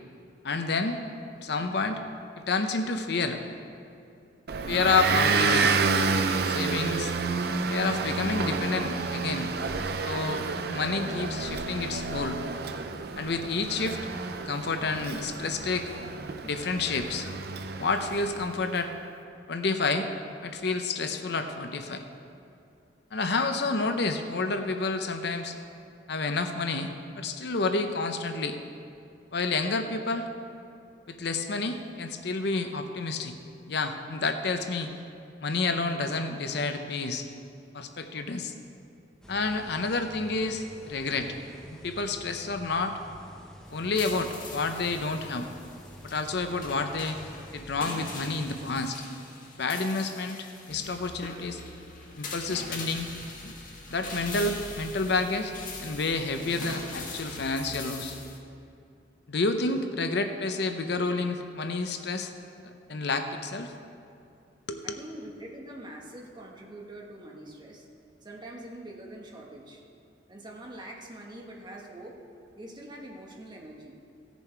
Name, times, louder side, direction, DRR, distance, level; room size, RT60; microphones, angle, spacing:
voice 1, 0.4-1.0 1.4-2.0 2.5-3.4 4.7-5.7 6.5-7.1 7.7-9.5 10.0-12.4 13.2-14.0 14.4-15.9 16.4-17.3 17.8-18.9 19.5-20.1 20.4-22.0 23.1-25.5 26.1-26.9 27.2-28.6 29.3-30.3 31.1-33.3 33.7-34.9 35.4-37.3 37.7-38.5 39.3-41.3 41.7-43.0 43.7-45.5 46.0-47.2 47.5-49.0 49.5-51.6 52.2-53.1 53.4-53.5 53.9-55.5 55.8-58.1 59.3-62.3 62.9-63.7 64.7-65.0, left 3 dB, 65° left, 7 dB, 0.7 m, -29 dB
Motor vehicle (road) / Engine, 4.5-18.7, right 4 dB, 60° right, 0.6 m, -29 dB
Roomtone Hallway Spinnerij Front, 39.2-48.9, equal, 5° left, 0.9 m, -48 dB
sound 1, 43.7-58.4, left 3 dB, 50° left, 1.5 m, -42 dB
voice 2, 64.8-67.9 68.2-69.8 70.3-72.2 72.6-74.0, right 1 dB, 25° right, -1 dB, 1.3 m, -44 dB
16.0 x 7.0 x 4.6 m, 2.6 s
head